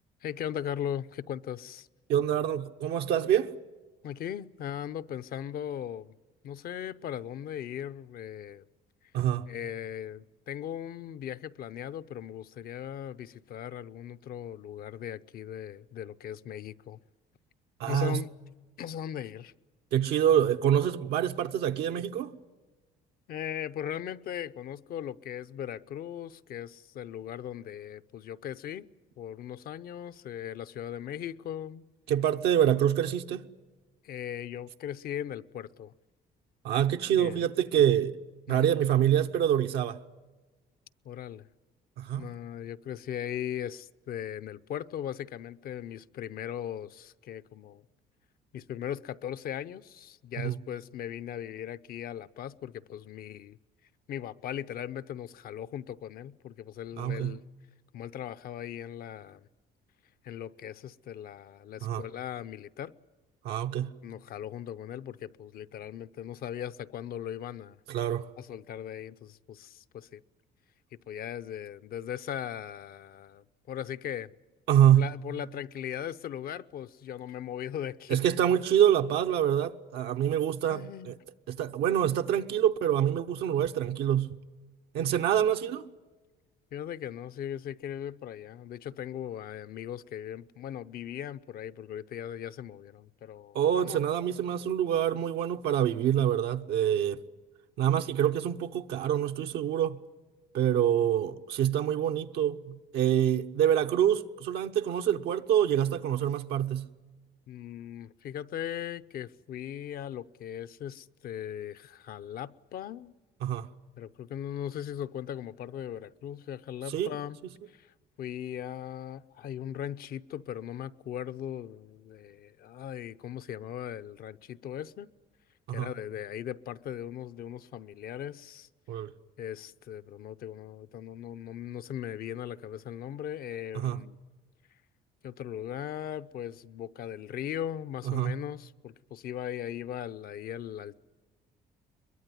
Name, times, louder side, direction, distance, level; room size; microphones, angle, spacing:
voice 1, 0.2-1.9 4.0-6.2 6.4-8.6 9.5-17.0 17.9-18.3 18.8-19.5 23.3-28.9 29.2-31.8 34.0-35.9 37.2-37.4 37.7-37.8 38.5-38.7 41.0-41.5 42.2-47.8 48.5-53.6 54.1-57.4 57.9-59.5 60.2-62.9 64.0-67.8 68.4-70.2 71.1-74.3 74.9-78.2 80.7-81.1 86.7-94.0 107.5-113.1 114.0-117.4 117.7-117.9 118.2-125.1 125.7-128.7 129.4-134.2 135.2-141.0, left 10 dB, 60° left, 0.7 m, -38 dB
voice 2, 2.1-3.5 9.1-9.5 17.8-18.2 19.9-22.3 32.1-33.4 36.6-38.2 38.5-40.0 42.0-42.3 50.4-50.6 57.0-57.4 61.8-62.0 63.4-64.0 67.9-68.3 74.7-75.2 78.1-81.2 81.5-84.4 84.9-85.9 93.5-97.2 97.8-100.0 100.5-106.9 113.4-113.7 116.9-117.1 125.7-125.9 128.9-129.1 133.7-134.0 138.1-138.4, right 10 dB, 80° right, 0.9 m, -26 dB
22.5 x 22.0 x 9.7 m
cardioid pair, 110°, 17 cm